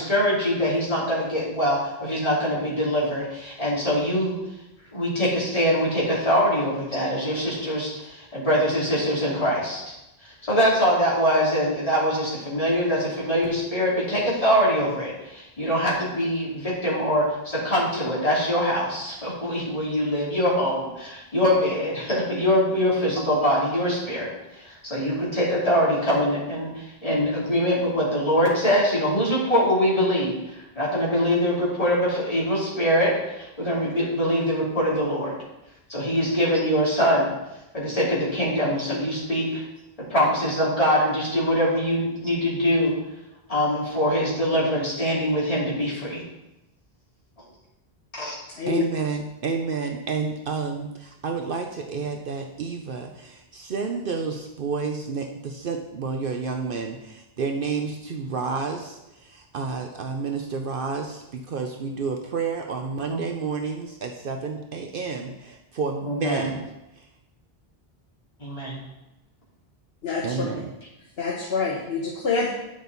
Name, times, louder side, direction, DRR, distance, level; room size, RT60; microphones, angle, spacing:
voice 1, 0.0-4.4 4.9-9.8 10.2-35.3 35.9-37.3 37.7-39.5 40.1-42.9 43.5-46.2 48.1-48.4 63.1-63.2 66.0-66.5 68.4-68.8, equal, 35° left, -7 dB, 3.0 m, -23 dB
voice 2, 48.7-66.7 67.0-67.1 70.2-70.7, right 5 dB, 60° right, 3 dB, 0.8 m, -30 dB
voice 3, 70.0-70.4 71.2-72.5, left 4 dB, 75° left, -2 dB, 1.3 m, -26 dB
8.7 x 6.3 x 4.0 m, 0.93 s
omnidirectional pair, 1.0 m